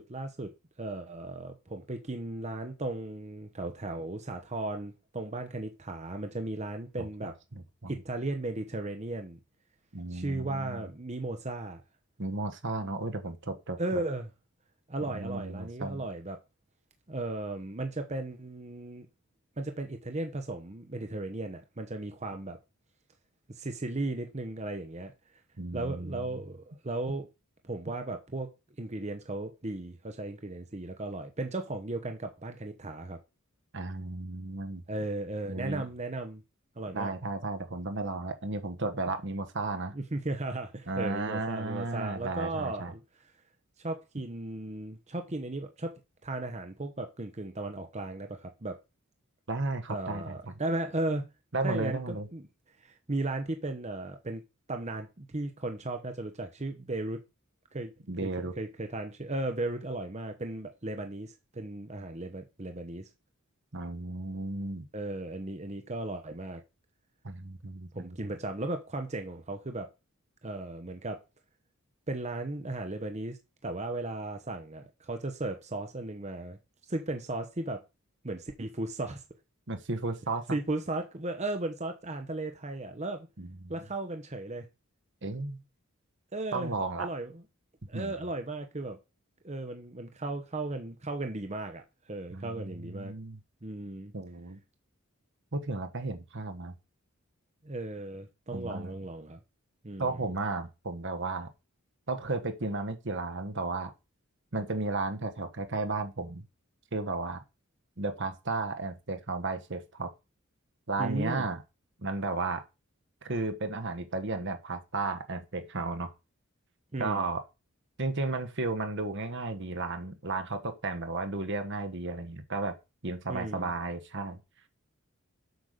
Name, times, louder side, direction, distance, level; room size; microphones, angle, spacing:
voice 1, 0.0-7.4 7.9-9.4 10.1-11.8 13.8-14.3 14.9-16.4 17.1-19.1 19.6-22.6 23.5-25.1 25.7-27.3 27.6-33.2 34.9-36.4 36.8-37.1 39.9-43.0 43.8-48.8 49.9-51.3 51.6-52.4 52.8-54.4 54.7-57.2 57.7-57.9 58.2-58.3 58.6-63.1 64.9-66.6 67.9-69.9 70.4-71.2 72.1-76.6 76.9-77.8 78.2-79.2 80.5-83.3 83.7-84.7 86.3-86.7 87.0-87.4 87.9-89.0 89.4-93.1 93.6-94.1 97.6-99.4 99.8-100.2 111.0-111.5 116.9-117.2 123.3-123.7, right 2 dB, 30° right, 1.0 m, -36 dB
voice 2, 7.2-7.9 9.9-10.9 12.2-14.0 15.1-16.0 25.6-26.2 33.7-34.8 35.5-35.8 36.9-39.9 40.9-42.9 49.5-50.5 51.5-52.3 58.1-58.5 63.7-64.9 67.2-68.4 79.7-80.6 83.4-83.7 85.2-85.6 86.5-87.1 87.9-88.1 92.3-93.4 94.1-94.6 95.5-96.7 98.5-99.0 100.0-101.5 102.1-103.9 104.5-106.4 106.9-107.4 108.0-110.1 110.9-111.6 112.0-112.6 113.2-116.1 117.0-117.4 118.0-122.7 123.0-124.4, right 3 dB, 55° right, 1.3 m, -34 dB
8.0 x 5.2 x 6.6 m
head